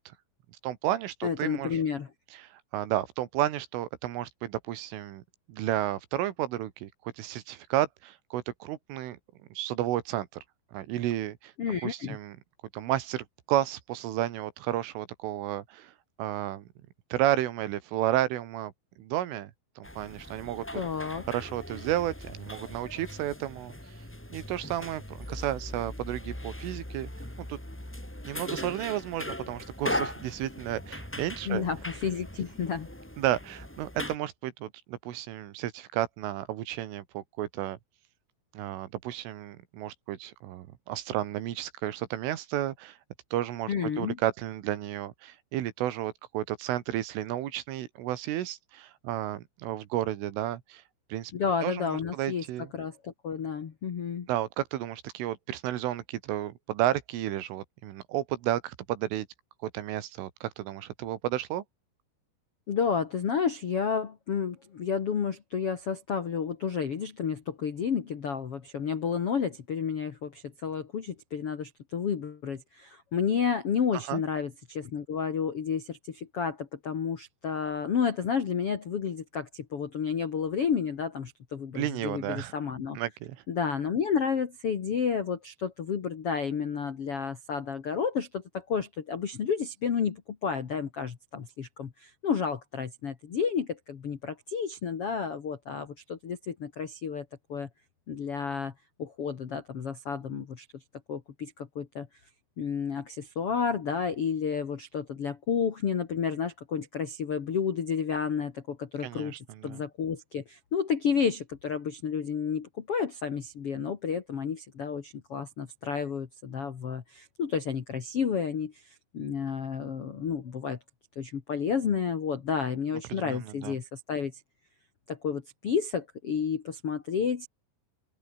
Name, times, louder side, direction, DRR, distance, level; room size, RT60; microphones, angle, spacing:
voice 1, 0.6-1.8 2.3-5.2 5.5-6.9 7.2-9.2 9.5-10.3 10.7-11.5 11.8-12.4 12.7-15.9 16.2-16.7 17.1-18.7 19.0-19.5 19.8-20.8 21.3-23.7 24.3-27.1 27.4-27.6 28.2-31.7 33.2-37.8 38.5-43.0 43.3-50.8 51.1-51.3 51.6-52.7 54.3-59.3 59.6-61.6 73.9-74.2 81.8-82.5 83.0-83.4 109.0-109.8 123.1-123.8, right 13 dB, 85° right, 4.3 m, -32 dB
voice 2, 1.2-2.1 11.6-12.2 20.7-21.2 31.4-32.9 43.7-44.2 51.3-52.4 52.7-54.3 62.7-83.0 83.5-97.7 98.1-98.7 99.0-100.8 101.1-102.1 102.6-109.3 109.6-120.8 121.1-124.4 125.1-127.5, left 6 dB, 65° left, 1.4 m, -31 dB
sound 1, 19.8-34.1, left 1 dB, 20° left, 0.3 m, -39 dB
open air
omnidirectional pair, 5.6 m